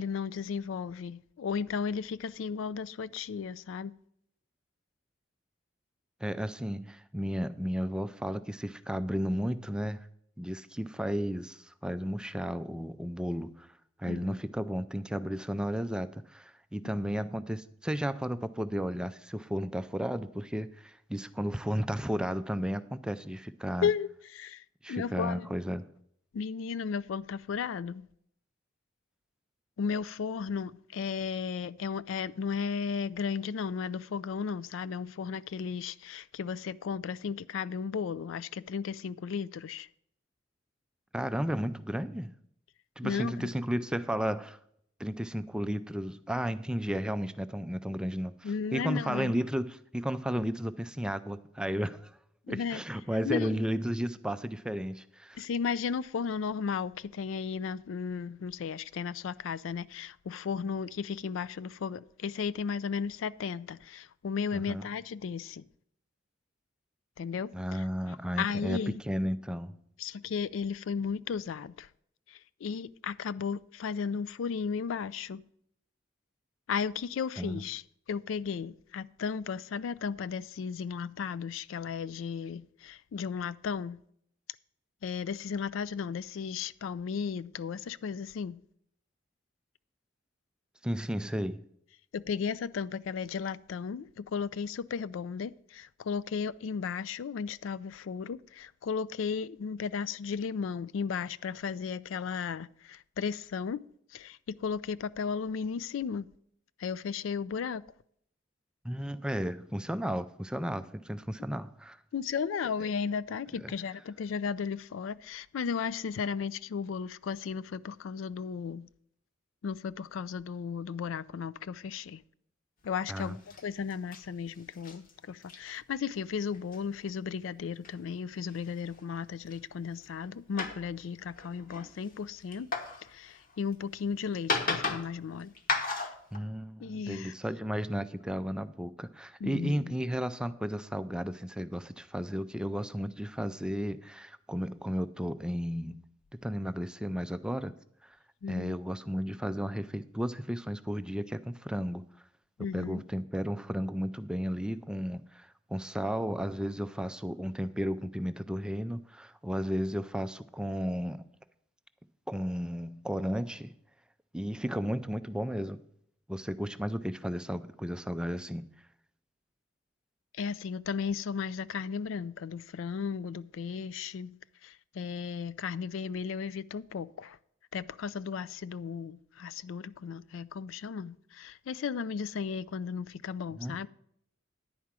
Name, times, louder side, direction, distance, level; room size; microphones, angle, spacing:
voice 1, 0.0-3.9 14.1-14.3 17.0-17.2 23.8-25.5 26.3-28.1 29.8-39.9 43.0-43.5 48.4-49.3 52.5-52.8 53.2-53.6 55.3-65.6 67.2-69.0 70.0-71.9 72.3-75.4 76.7-77.8 78.1-84.0 85.0-88.6 92.1-103.9 104.1-106.3 106.8-107.8 112.1-118.9 119.6-122.2 122.8-132.7 133.0-135.5 135.9-136.1 136.8-137.3 139.4-139.9 148.4-148.8 152.6-153.0 170.3-177.4 177.7-183.9, left 6 dB, 85° left, 0.4 m, -35 dB
voice 2, 6.2-10.1 10.4-13.7 14.0-23.9 24.8-25.9 41.1-42.3 43.0-44.6 45.0-52.2 52.5-55.4 64.5-64.8 67.5-68.8 69.0-69.8 77.4-77.7 90.8-91.6 108.8-112.0 113.6-113.7 123.1-123.4 136.3-146.1 146.4-147.7 148.0-148.2 148.5-152.0 152.7-161.3 162.3-163.7 164.3-165.8 166.3-168.7 183.6-183.8, equal, 5° right, 0.4 m, -33 dB
Jelly Falling, 122.8-122.9 123.2-123.6 123.9-124.2 124.5-125.1 125.4-125.6 126.5-126.8 127.8-127.9 128.5-129.0 129.5-129.6 130.0-130.3 130.5-133.7 134.3-135.2 135.6-136.4, left 3 dB, 45° left, 1.1 m, -34 dB
10.5 x 4.8 x 7.3 m
head